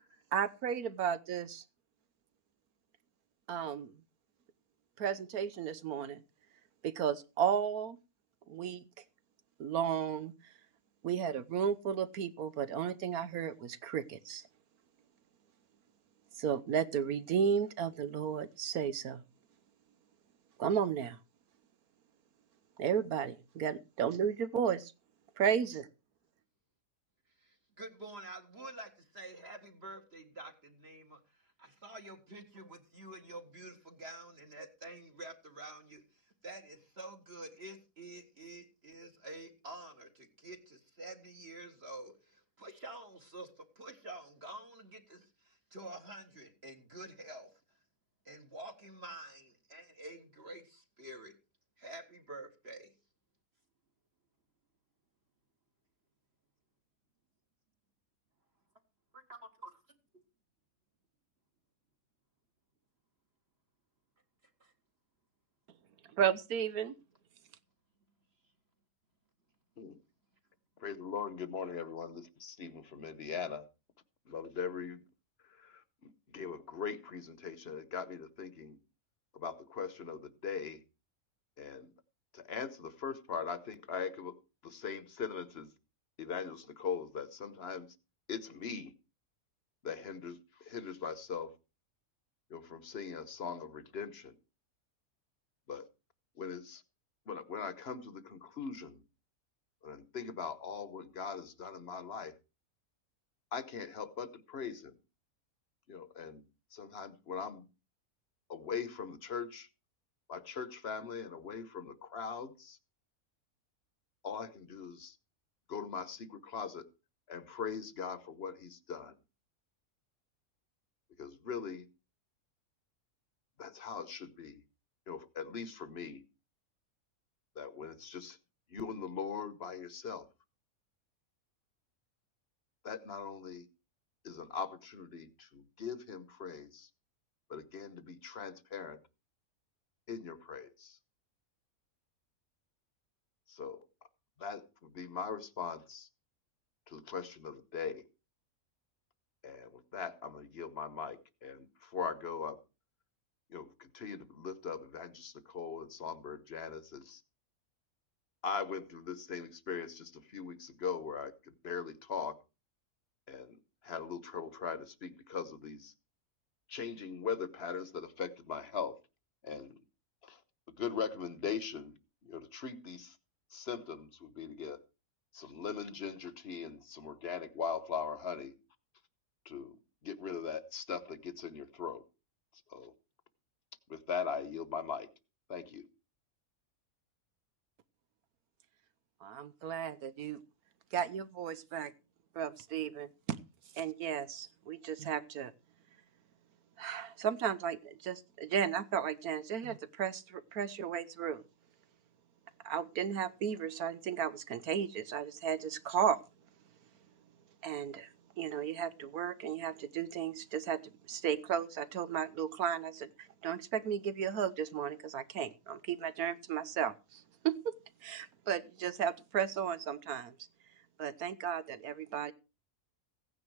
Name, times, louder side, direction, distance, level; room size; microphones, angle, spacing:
voice 1, 0.3-1.6 3.5-3.9 5.0-6.2 6.8-8.0 8.5-8.8 9.6-10.3 11.0-14.4 16.4-19.2 20.6-21.2 22.8-24.9 25.4-25.9 66.2-67.0 189.2-190.4 190.9-191.9 192.3-193.4 193.8-195.5 196.8-201.4 202.6-206.2 207.6-208.1 208.4-213.1 213.4-217.7 218.0-220.3 221.0-222.3, right 8 dB, 80° right, 1.4 m, -34 dB
voice 2, 27.4-47.5 48.3-51.3 51.8-52.9 59.3-59.7 64.6-64.7, right 2 dB, 45° right, 2.0 m, -48 dB
voice 3, 70.8-73.7 74.2-75.0 75.4-78.8 79.3-80.8 81.6-81.9 82.3-85.7 86.2-87.9 88.3-88.9 89.8-91.6 92.5-94.4 95.7-95.9 96.3-96.8 97.3-99.0 99.8-102.4 103.5-105.0 105.9-107.7 108.5-109.7 110.3-112.8 114.2-115.2 115.7-116.9 117.3-119.1 121.2-121.9 123.6-124.6 125.1-126.2 127.5-128.4 128.7-130.3 132.8-133.7 134.2-136.9 137.5-139.0 140.1-141.0 143.5-143.9 144.4-146.1 146.9-148.0 149.4-152.6 153.5-157.2 158.4-162.4 163.3-165.9 166.7-169.0 169.4-169.8 170.2-170.4 170.8-172.0 172.2-173.2 173.5-174.8 175.3-178.5 179.4-179.8 180.0-182.0 182.7-182.9 183.9-185.1 185.5-185.9, left 6 dB, 45° left, 1.3 m, -40 dB
16.0 x 9.7 x 4.6 m
omnidirectional pair, 1.5 m